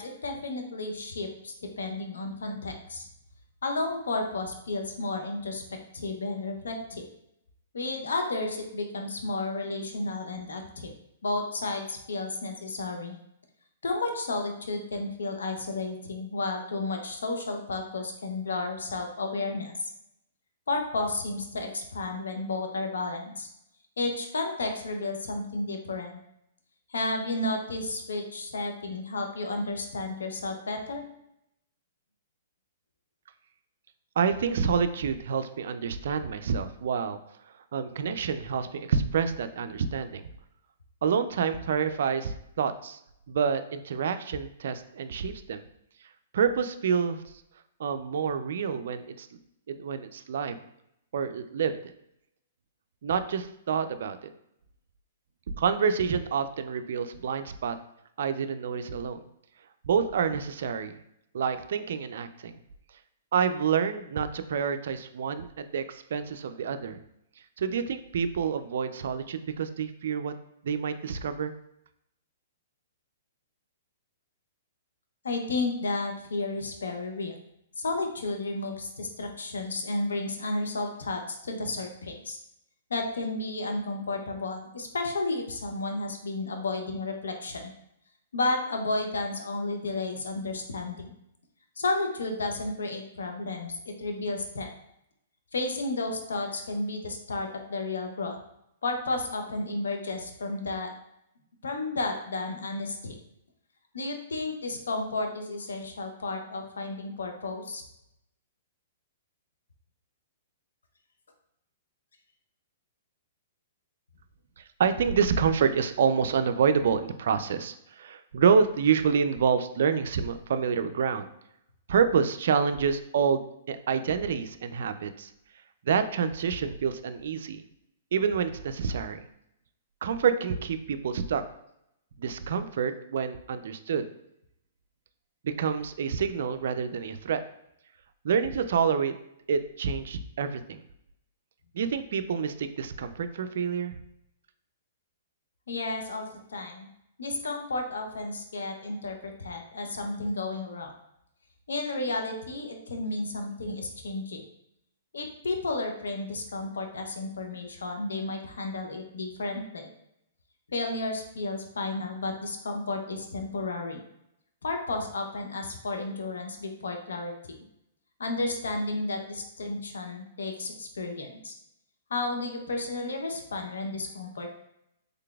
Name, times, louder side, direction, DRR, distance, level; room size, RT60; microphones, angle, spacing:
voice 1, 0.0-3.1 3.6-7.0 7.7-10.9 11.2-13.2 13.8-19.9 20.7-23.5 24.0-26.2 26.9-31.0 75.2-77.4 77.8-82.4 82.9-87.7 88.3-91.1 91.8-94.7 95.5-98.4 98.8-100.9 101.6-103.1 103.9-107.8 145.7-146.9 147.2-150.9 151.7-154.4 155.1-159.9 160.7-164.0 164.6-167.5 168.2-171.5 172.1-174.5, left 2 dB, 85° left, 4 dB, 0.6 m, -32 dB
voice 2, 34.2-37.2 37.7-40.3 41.0-43.0 43.3-45.6 46.3-47.3 47.8-49.4 49.7-50.6 51.1-51.8 53.0-54.2 55.6-57.8 58.2-59.2 59.9-60.9 61.3-62.6 63.3-67.0 67.6-70.3 70.6-71.5 114.6-121.3 121.9-125.3 125.8-127.6 128.1-129.3 130.0-131.4 132.2-134.1 135.4-137.4 138.2-139.1 139.5-140.8 141.7-144.0, right 6 dB, 70° right, 10 dB, 0.3 m, -27 dB
3.8 x 3.2 x 2.3 m, 0.79 s
hypercardioid pair, 135°, 0 cm